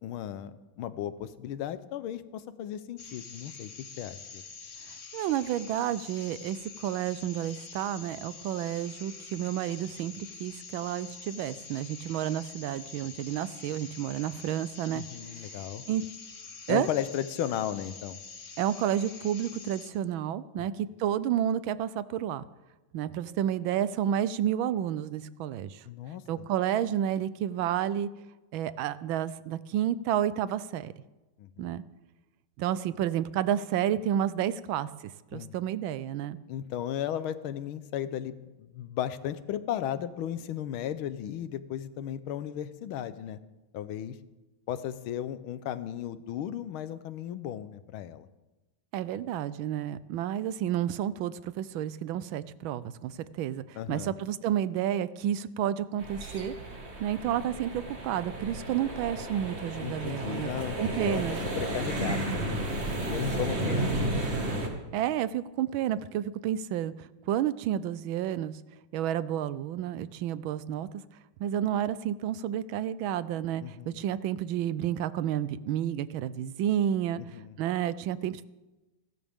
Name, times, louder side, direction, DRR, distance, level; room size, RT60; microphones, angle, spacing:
voice 1, 0.0-3.7 4.0-4.4 14.9-15.8 16.7-18.2 20.6-20.7 25.9-26.5 31.4-31.6 35.3-35.5 36.5-43.4 43.7-44.2 44.7-48.3 53.8-54.1 59.8-61.2 61.6-64.2 73.6-74.0 77.2-77.6, left 10 dB, 90° left, 13 dB, 1.6 m, -35 dB
sound 1, 3.0-19.9, left 5 dB, 40° left, 1.4 m, -46 dB
voice 2, 5.1-15.0 15.4-15.5 15.9-16.1 16.7-16.9 18.6-22.5 22.9-25.8 26.3-28.1 28.5-30.9 31.6-31.8 32.6-36.4 48.9-56.6 57.0-60.5 60.8-61.4 64.9-68.6 68.9-70.9 71.4-78.4, right 11 dB, 80° right, 15 dB, 1.4 m, -30 dB
sound 2, 56.0-64.7, right 1 dB, 35° right, 2.0 m, -33 dB
30.0 x 12.5 x 3.6 m, 1.1 s
omnidirectional pair, 2.2 m